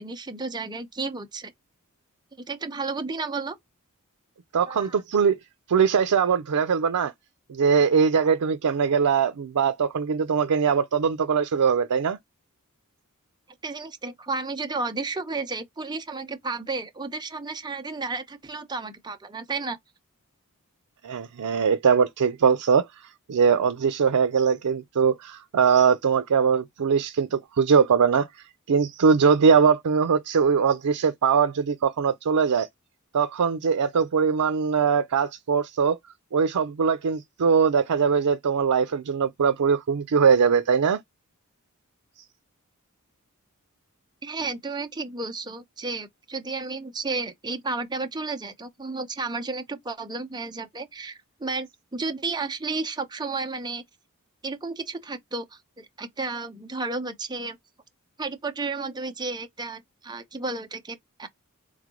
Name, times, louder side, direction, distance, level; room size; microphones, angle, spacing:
voice 1, 0.0-1.5 2.5-3.6 4.6-4.9 13.6-19.8 44.2-53.8 54.4-57.6 58.2-61.3, right 3 dB, 20° right, 0.7 m, -32 dB
voice 2, 4.5-5.4 5.7-7.1 7.5-12.2 21.0-22.9 23.3-28.3 28.7-32.7 33.1-36.0 36.3-41.0, right 6 dB, 90° right, 0.5 m, -21 dB
3.6 x 3.2 x 3.7 m
head